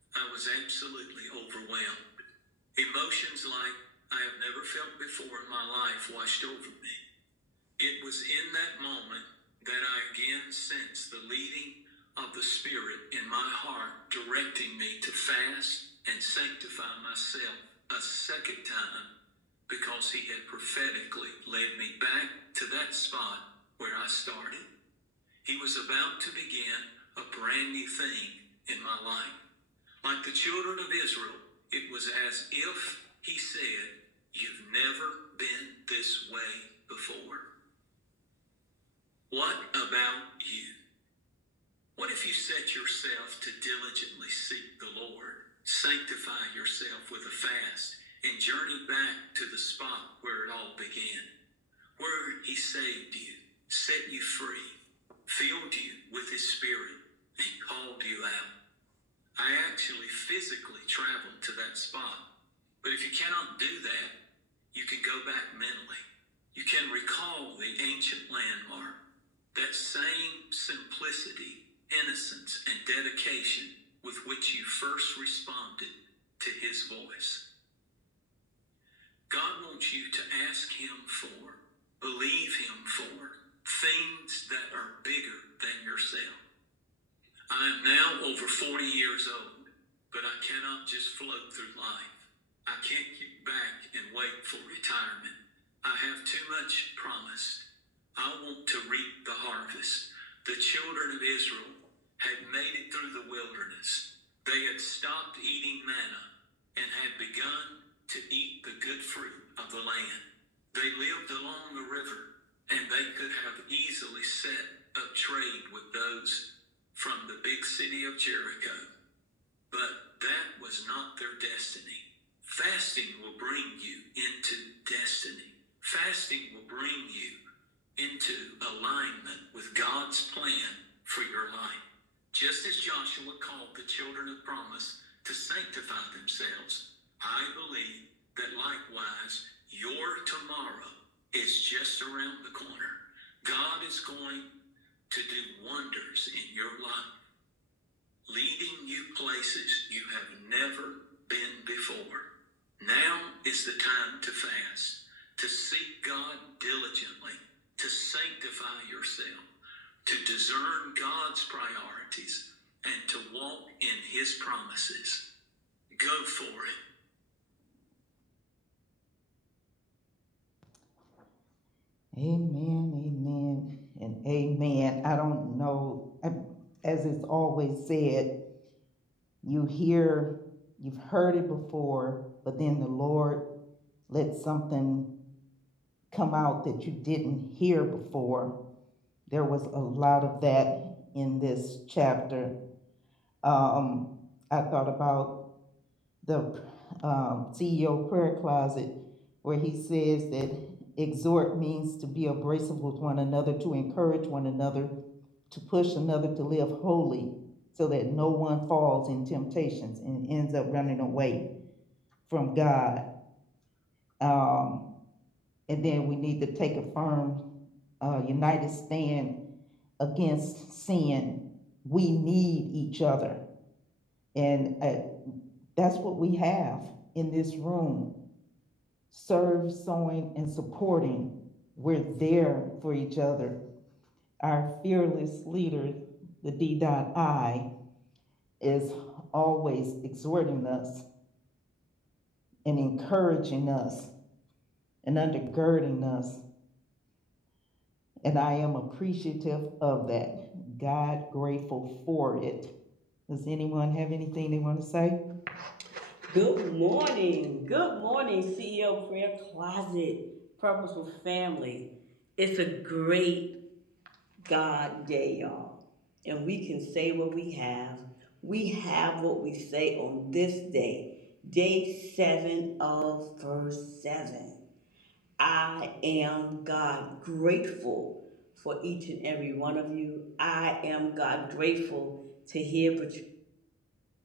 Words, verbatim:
I was absolutely overwhelmed. Emotions like I have never felt before in my life washed over me. It was in that moment that I again sensed the leading of the Spirit in my heart, directing me to fast and sanctify myself a second time, because he had prophetically led me back to that spot where I started. He was about to begin a brand new thing in my life. Like the children of Israel, it was as if he said, "You've never been this way before." What about you? What if you set yourself to diligently seek the Lord, sanctify yourself with a fast, and journey back to the spot where it all began, where he saved you, set you free, filled you with his Spirit, and called you out? I actually physically traveled to that spot. But if you cannot do that, you can go back mentally. You can recall the ancient landmark, that same simplicity, innocence, and dedication with which you first responded to his voice. God wants you to ask him for, believe him for, things that are bigger than yourself. I am now over forty years old, but I cannot just float through life. I can't kick back and wait for retirement. I have too much promised. I want to reap the harvest. The children of Israel had made it through the wilderness. They had stopped eating manna and had begun to eat the good fruit of the land. They lived along the river, and they could have easily set up trade with those from the big city of Jericho. But that was not their destiny. Fasting will bring you into destiny. Fasting will bring you into alignment with God's plan for your life. Just as Joshua called the children of promise to sanctify themselves, I believe that likewise your tomorrow is just around the corner. God is going to do wonders in your life, leading you places you have never been before. Now is the time to fast, to seek God diligently, to sanctify yourself, to discern God's priorities, and to walk in his promises. Go for it. Amen, amen, and amen. I don't know, as it's always said, you hear, you've heard it before, but then the Lord lets something come out that you didn't hear before. There was a lot of that in this chapter. Um, I thought about the um, C E O prayer closet, where he says that exhort means to be abrasive with one another, to encourage one another, to push another to live holy, so that no one falls in temptations and ends up running away from God. Um, and then we need to take a firm, uh, united stand against sin. We need each other. And uh, that's what we have in this room. Serve, sowing, and supporting. We're there for each other. Our fearless leader, the D I, is always exhorting us and encouraging us and undergirding us. And I am appreciative of that. God grateful for it. Does anyone have anything they want to say? Good morning. Good morning, C E O Prayer Closet, Purposeful Family. It's a great God day, y'all. And we can say what we have. We have what we say on this day, day seven of verse seven. I am God grateful for each and every one of you. I am God grateful to hear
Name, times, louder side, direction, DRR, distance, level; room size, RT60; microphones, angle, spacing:
voice 1, 0.1-2.0 2.7-3.7 4.1-7.0 7.8-9.2 9.6-17.6 17.9-19.1 19.7-22.3 22.5-23.4 23.8-24.6 25.4-28.3 28.7-29.3 29.9-31.4 31.7-33.0 33.2-33.9 34.3-37.4 39.3-40.8 42.0-45.4 45.6-51.2 52.0-53.4 53.7-54.7 55.3-57.0 57.3-58.5 59.3-62.2 62.8-64.1 64.7-66.0 66.5-68.9 69.5-71.5 71.9-73.7 74.0-75.9 76.4-77.4 79.0-81.5 82.0-83.4 83.6-86.4 87.3-89.5 90.1-92.1 92.7-95.3 95.8-97.6 98.1-101.8 102.2-104.1 104.5-106.3 106.7-107.7 108.1-110.2 110.7-112.2 112.7-114.7 114.9-116.5 116.9-118.9 119.7-119.9 120.2-122.0 122.5-125.5 125.8-127.3 128.0-130.8 131.1-131.8 132.3-136.8 137.2-138.0 138.4-140.9 141.3-144.5 145.1-147.1 148.2-150.9 151.3-152.2 152.8-157.4 157.8-162.4 162.8-165.2 166.0-166.8, equal, 15° right, 2 dB, 1.3 m, -35 dB
voice 2, 172.2-173.7 173.9-176.0 176.2-176.5 176.8-178.3 179.4-180.3 180.8-182.2 182.5-183.4 184.1-185.0 186.1-188.5 189.3-190.8 191.1-192.5 193.4-194.0 194.5-195.3 196.3-198.9 199.4-200.6 201.0-204.9 205.5-207.3 207.8-211.4 212.3-213.0 214.2-214.8 215.7-217.4 218.0-219.3 220.0-221.4 221.8-223.3 224.3-225.3 225.8-226.8 227.1-228.1 229.2-231.3 231.8-233.5 234.4-236.0 236.4-237.6 238.6-240.9 242.6-244.1 245.1-246.4 248.2-252.5 253.3-255.2, left 1 dB, 5° left, 3 dB, 1.2 m, -29 dB
voice 3, 255.5-260.2 260.6-261.8 262.4-263.4 264.4-265.7 266.2-268.0 268.4-271.0 271.4-273.8 274.0-274.5 275.4-278.1 278.6-282.1 282.5-283.2, right 2 dB, 40° right, 5 dB, 1.4 m, -30 dB
7.8 x 7.3 x 7.3 m, 0.76 s
head